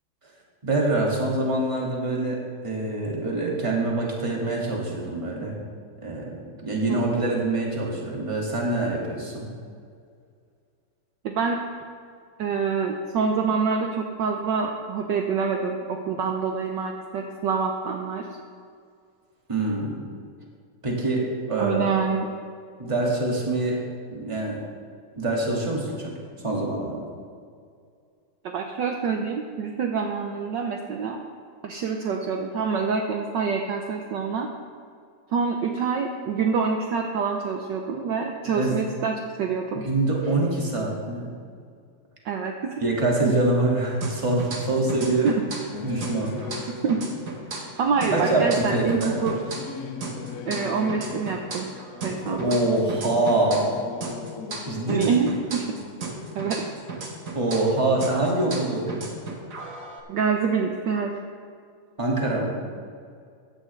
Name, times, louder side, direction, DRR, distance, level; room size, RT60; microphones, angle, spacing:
voice 1, 0.6-2.4 2.6-5.6 6.0-9.5 19.5-20.1 20.8-22.0 22.8-23.8 24.1-24.6 25.1-26.1 26.4-27.0 38.4-38.8 39.8-41.3 42.8-45.3 45.8-46.7 48.1-49.2 52.3-53.8 54.7-55.1 57.3-59.1 62.0-62.7, right 2 dB, 15° right, -3 dB, 1.8 m, -25 dB
voice 2, 11.2-11.6 12.4-18.3 21.6-22.3 28.4-31.2 31.6-34.5 35.3-39.8 42.2-42.8 45.1-45.3 46.8-47.0 47.8-49.4 50.5-51.7 52.0-52.6 54.9-55.7 56.3-56.6 60.1-61.1, right 5 dB, 65° right, 2 dB, 1.3 m, -26 dB
sound 1, 44.0-45.7 46.0-49.7 50.0-53.8 54.0-57.7 58.0-60.0, right 3 dB, 45° right, 1.5 m, -35 dB
Singing / Musical instrument, 45.7-57.6, left 6 dB, 65° left, 0.9 m, -38 dB
15.5 x 10.0 x 3.3 m, 2.2 s
omnidirectional pair, 2.3 m